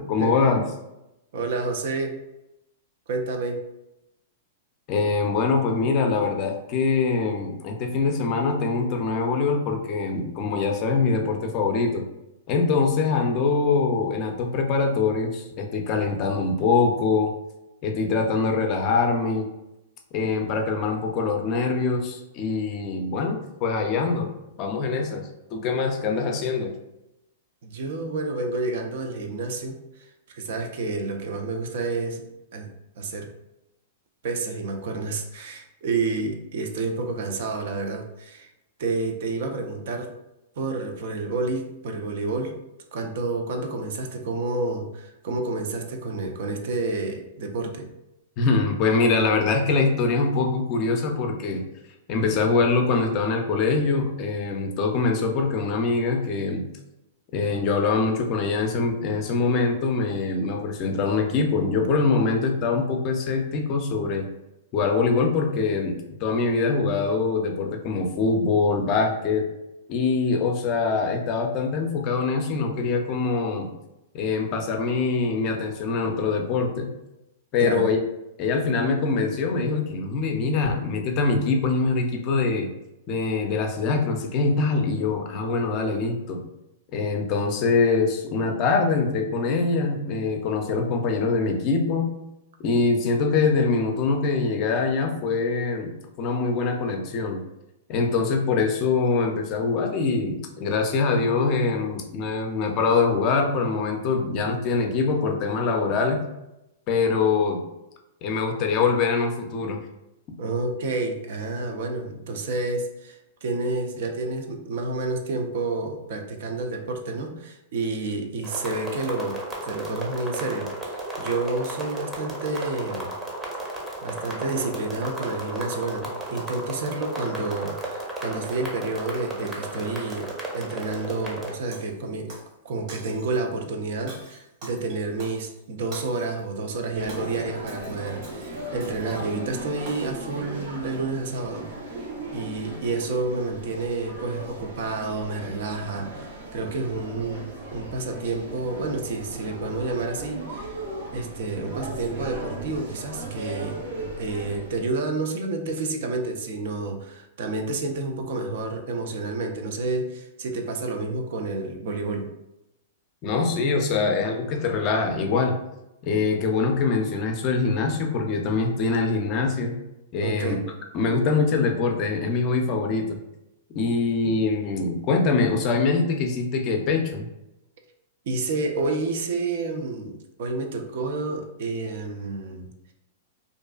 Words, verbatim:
¿Cómo vas? Hola José, cuéntame. Eh, bueno, pues mira, la verdad es que este fin de semana tengo un torneo de voleibol porque, como ya sabes, mi deporte favorito. Entonces ando en actos preparatorios, estoy calentando un poco, estoy tratando de relajarme eh, para calmar un poco los nervios y bueno, pues ahí ando, vamos en esas. ¿Tú qué más? ¿Qué andas haciendo? Yo, bueno, vengo llegando al gimnasio, porque sabes que lo que más me gusta es eh, hacer pesas y mancuernas, y, y estoy un poco cansado, la verdad. Te, te iba a preguntar por, por el vóley, por el voleibol, ¿cuánto, cuánto comenzaste? ¿Cómo, cómo comenzaste con, el- con este deporte? Pues mira, la verdad es que la historia es un poco curiosa porque empecé a jugarlo cuando estaba en el colegio. Eh, todo comenzó porque una amiga que eh, yo hablaba mucho con ella en ese, en ese momento me, me ofreció entrar a un equipo. Yo por el momento estaba un poco escéptico sobre jugar voleibol porque toda mi vida he jugado deportes como fútbol, básquet y, o sea, estaba bastante enfocado en eso y no quería como eh, pasar mi, mi atención en otro deporte. Pero ella, Claro. ella al final me convenció, me dijo que, hombre, mira, métete a mi equipo, es el mejor equipo de, de, de la ciudad, que no sé qué y tal. Y yo, ah, bueno, dale, listo. Eh, Entonces, una tarde entré con ella, eh, conocí a los compañeros de mi equipo y siento que desde el minuto uno que llegué allá fue, fue una muy buena conexión. Entonces, por eso empecé a jugar y gracias a Dios eh, no he, no he parado de jugar. Por el momento ya no estoy en equipo por temas laborales, pero eh, me gustaría volver en un futuro. Ok, ah, bueno, entonces tienes, ya tienes más o menos tiempo practicando el deporte, ¿no? Y, y se ve que lo, te lo tomas muy en serio. Yo soy bastante, bastante disciplinado con el gimnasio. Bueno, intento serlo cuando, cuando estoy en periodo de, de que estoy entrenando, o sea, de que comi- como que tengo la oportunidad de tener mis dos horas o dos horas y algo diarias para poder entrenar. Y ahorita estoy a full de lunes a sábado. Y, y eso me mantiene pues ocupado, me relaja. Creo que es un, un pasatiempo, bueno, si, si le podemos llamar así, este, un pasatiempo deportivo quizás, que eh, te ayuda no solamente físicamente, sino también te sientes un poco mejor emocionalmente. No sé si te pasa lo mismo con el voleibol. No, sí, o sea, es algo que te relaja. Igual, eh, qué bueno que mencionas eso del gimnasio, porque yo también estoy en el gimnasio. Ok. Eh, Me gusta mucho el deporte, es mi hobby favorito. Y mm, cuéntame, o sea, me dijiste que hiciste que pecho. Hice, hoy hice, mm, hoy me tocó em,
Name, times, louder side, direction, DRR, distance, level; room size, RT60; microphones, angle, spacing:
voice 1, 0.1-0.6 4.9-12.0 12.5-17.3 17.8-19.5 20.1-24.3 24.6-26.7 48.4-51.6 52.1-56.6 57.3-64.3 64.7-69.5 69.9-73.7 74.1-76.9 77.5-78.0 78.4-82.7 83.1-86.4 86.9-92.1 92.6-97.4 97.9-106.2 106.9-107.6 108.2-109.8 163.2-165.5 166.0-169.7 170.1-170.6 170.9-173.2 173.7-177.3, left 4 dB, 40° left, 3 dB, 0.4 m, -23 dB
voice 2, 1.3-2.2 3.1-3.6 27.6-29.8 30.3-32.2 32.5-33.3 34.2-38.5 38.8-40.1 40.6-42.5 42.9-47.9 77.6-77.9 110.4-123.1 124.0-132.3 132.6-142.1 142.3-150.8 151.1-153.8 154.2-162.3 170.2-170.7 178.3-182.7, right 3 dB, 65° right, 4 dB, 0.4 m, -29 dB
sound 1, 118.4-131.5, right 1 dB, 10° right, 0.6 m, -34 dB
Shatter, 131.7-132.5 132.9-133.5 134.1-136.5 136.9-139.4 139.9-140.3, right 2 dB, 45° right, 0.8 m, -46 dB
sound 2, 136.9-155.0, right 2 dB, 80° right, 0.8 m, -37 dB
2.5 x 2.3 x 2.3 m, 0.90 s
hypercardioid pair, 135°, 0 cm